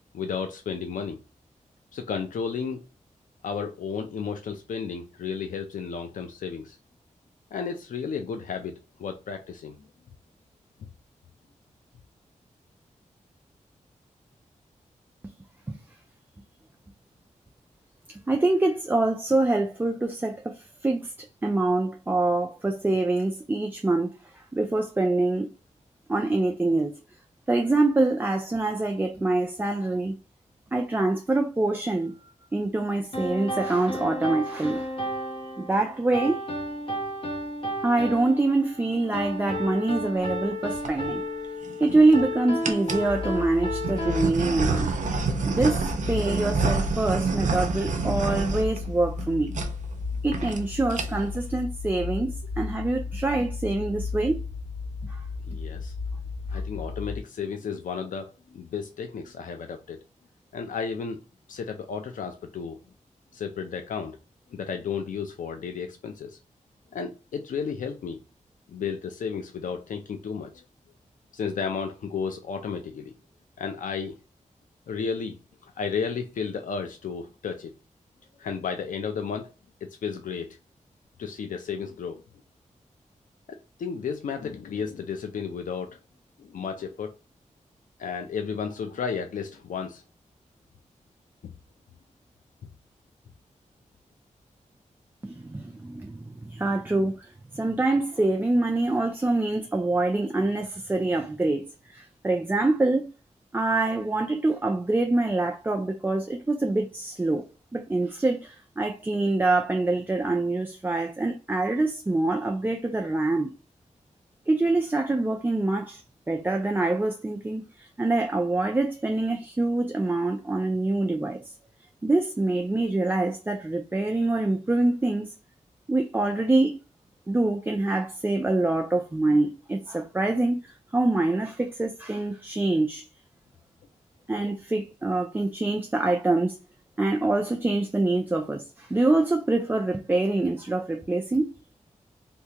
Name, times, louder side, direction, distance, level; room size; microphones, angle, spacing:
voice 1, 0.1-1.2 1.9-2.8 3.4-6.8 7.5-9.8 55.5-55.9 56.5-60.0 60.5-61.2 61.5-62.8 63.3-64.2 64.5-66.4 66.9-68.2 68.7-70.6 71.3-73.1 73.6-74.2 74.9-75.4 75.8-77.7 78.4-79.5 79.8-80.6 81.2-82.2 83.5-86.0 86.4-87.1 88.0-90.0 91.4-91.5, left 6 dB, 85° left, 0.4 m, -33 dB
voice 2, 18.1-25.5 26.1-26.9 27.5-30.1 30.7-32.1 32.5-34.9 35.6-36.4 37.8-41.2 41.8-44.9 45.5-49.6 50.2-54.4 55.0-55.2 56.5-56.6 95.2-103.1 103.5-107.4 107.7-113.5 114.5-116.0 116.3-121.4 122.0-125.3 125.9-126.8 127.3-133.0 134.3-136.5 137.0-141.5, right 2 dB, 15° right, 0.3 m, -25 dB
sound 1, 33.1-44.3, equal, 45° left, 0.9 m, -32 dB
sound 2, 40.5-40.9 41.6-42.2 42.6-43.1 43.8-49.2 49.5-49.7 50.0-50.1 50.3-50.6 50.9-51.4, right 4 dB, 70° right, 0.5 m, -28 dB
sound 3, 43.0-57.2, left 4 dB, 20° left, 0.9 m, -34 dB
3.5 x 2.7 x 2.8 m
wide cardioid pair, 120°, 13 cm